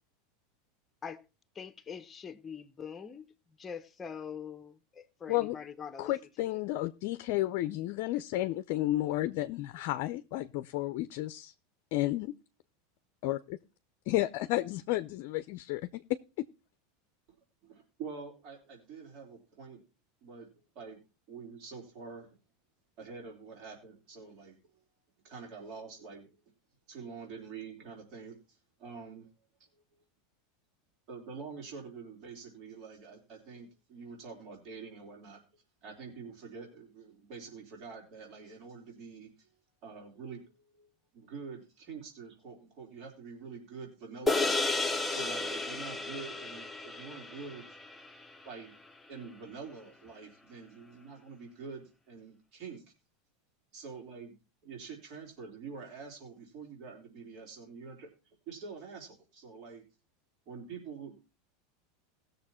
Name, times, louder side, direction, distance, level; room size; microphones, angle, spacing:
voice 1, 1.5-3.2 3.6-4.7 5.2-6.1 6.4-6.5, left 7 dB, 20° left, 0.9 m, -43 dB
voice 2, 6.0-11.5 11.9-12.4 13.2-13.4 14.1-16.5, left 16 dB, 60° left, 0.5 m, -32 dB
voice 3, 17.6-19.8 20.2-22.3 23.0-24.6 25.2-26.3 26.9-29.3 29.9-30.0 31.1-39.5 39.8-47.7 48.4-48.7 49.1-52.8 53.7-54.3 54.6-58.1 58.5-59.8 60.5-61.1, right 5 dB, 55° right, 3.8 m, -46 dB
sound 1, 44.3-48.8, left 3 dB, 5° left, 1.0 m, -33 dB
17.0 x 6.9 x 4.3 m
hypercardioid pair, 110°, 0 cm